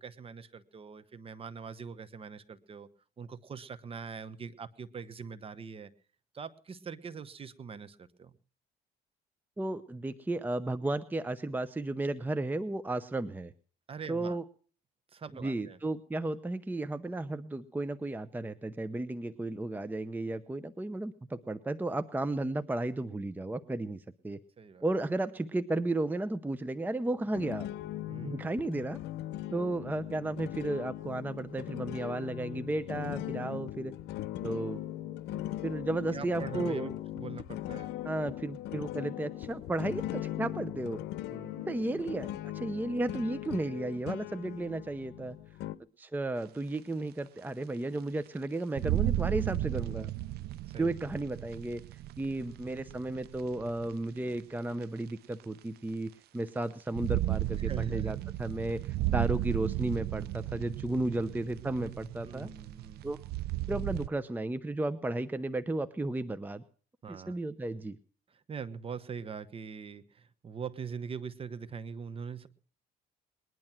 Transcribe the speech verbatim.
कैसे मैनेज करते हो? फिर मेहमान नवाज़ी को कैसे मैनेज करते हो? उनको खुश रखना है, उनकी आपके ऊपर एक ज़िम्मेदारी है, तो आप किस तरीके से उस चीज़ को मैनेज करते हो? तो देखिए अ, भगवान के आशीर्वाद से जो मेरा घर है वो आश्रम है। अरे वाह! तो सब लोग जी, आते हैं। तो क्या होता है कि यहाँ पे ना हर दो कोई ना कोई आता रहता है, चाहे बिल्डिंग के कोई लोग आ जाएँगे या कोई ना कोई मतलब टपक पड़ता है, तो आप काम-धंधा, पढ़ाई तो भूल ही जाओ, आप कर ही नहीं सकते। सही बात। और अगर आप छिप के कर भी रहोगे ना तो पूछ लेंगे, "अरे! वो कहाँ गया? हुँ। दिखाई नहीं दे रहा?" तो अ, क्या नाम है फिर आपको आना पड़ता है, फिर मम्मी आवाज़ लगाएँगी, "बेटा, फिर आओ" फिर तो फिर क्या ज़बरदस्ती पढ़ रहे आपको हो? ये भी पूछ बोलना पड़ता है। हाँ, फिर फिर वो कह लेते हैं, "अच्छा पढ़ाई अच्छा क्या पढ़ते हो? अच्छा ये लिया है? अच्छा ये लिया है तो ये क्यों नहीं लिया? ये वाला सब्जेक्ट लेना चाहिए था। अच्छा तो ये क्यों नहीं करते? अरे भैया जो मुझे अच्छा लगेगा मैं करूँगा कि तुम्हारे हिसाब से करूँगा।" फिर वो सही एक बात। कहानी बताएँगे कि मेरे समय में तो अ, मुझे क्या नाम है बड़ी दिक्कत होती थी। मैं सात समुंदर पार करके पढ़ने जाता था। मैं तारों की रोशनी में पढ़ता था, जब जुगनू जलते थे तब मैं पढ़ता था। हुँ। तो फिर अपना दुखड़ा सुनाएँगे, फिर जो आप पढ़ाई करने बैठे हो वो आपकी हो गई बर्बाद। ऐसा हाँ। भी होता है। जी। नहीं, आपने बहुत सही कहा कि वो अपनी ज़िंदगी को इस तरह से दिखाएँगे कि उन्होंने स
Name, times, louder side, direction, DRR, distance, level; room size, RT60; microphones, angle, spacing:
voice 1, 0.0-2.9 3.2-5.9 6.3-8.3 13.9-14.4 15.1-15.8 24.6-24.8 28.1-28.4 36.1-37.9 41.3-41.9 50.7-50.9 57.6-58.2 62.2-63.1 67.0-67.4 68.3-72.5, right 6 dB, 35° right, 14 dB, 1.2 m, -43 dB
voice 2, 9.6-13.5 14.1-14.4 15.3-24.4 24.8-27.7 28.2-29.0 29.5-33.9 34.4-34.8 35.6-36.9 38.0-41.0 41.7-42.3 42.5-45.4 46.0-50.1 50.8-51.8 52.2-62.5 63.0-63.2 63.7-66.6 67.1-68.0, right 2 dB, 10° right, 12 dB, 0.7 m, -34 dB
sound 1, 27.3-45.8, left 13 dB, 85° left, 0.8 m, -39 dB
sound 2, 46.5-46.6 47.3-47.4 48.0-48.1 48.8-53.9 54.8-54.9 56.7-64.1, right 15 dB, 70° right, 0.7 m, -34 dB
20.5 x 11.0 x 6.0 m, 0.44 s
cardioid pair, 110°, 17 cm